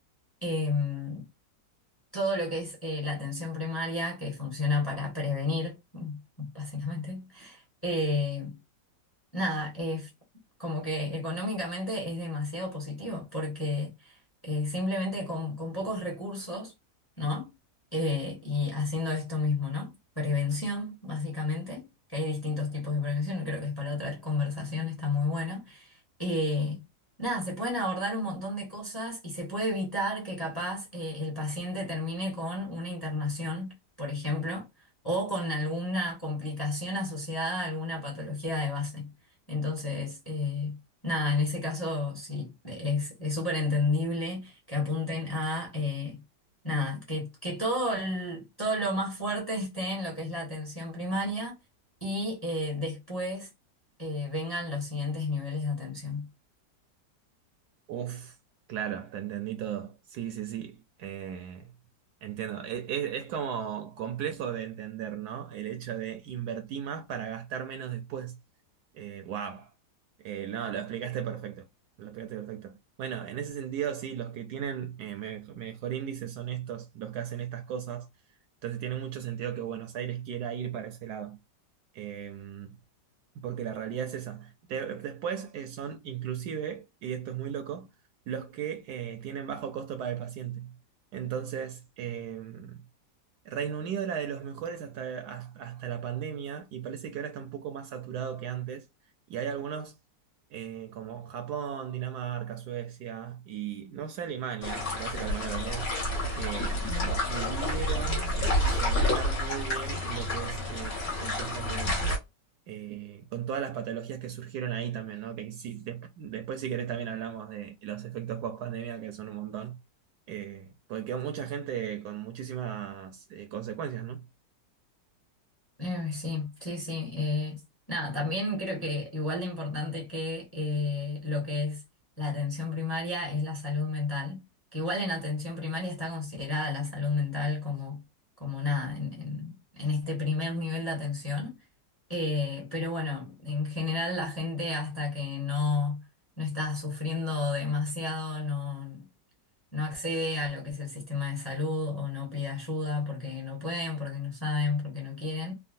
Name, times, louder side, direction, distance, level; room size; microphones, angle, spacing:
voice 1, 0.4-1.3 2.1-8.6 9.3-10.1 10.6-14.2 14.4-16.7 17.2-17.5 17.9-19.9 20.2-26.8 27.2-34.7 35.0-39.1 39.5-40.8 41.0-46.2 46.6-51.6 52.0-53.5 54.0-56.3 125.8-127.6 127.9-131.8 132.2-134.4 134.7-138.0 138.4-141.5 142.1-146.0 146.4-149.0 149.7-155.5, left 2 dB, 15° left, 0.9 m, -31 dB
voice 2, 57.9-58.4 58.7-61.7 62.2-68.4 68.9-69.7 70.2-71.7 72.0-78.1 78.6-81.4 81.9-82.8 83.3-87.9 88.3-90.8 91.1-92.9 93.4-98.9 99.3-100.0 100.5-105.9 106.3-112.0 112.7-119.8 120.3-124.3, right 9 dB, 75° right, 1.0 m, -36 dB
sound 1, 104.6-112.2, left 1 dB, 55° left, 1.6 m, -29 dB
3.6 x 2.1 x 2.5 m
omnidirectional pair, 1.9 m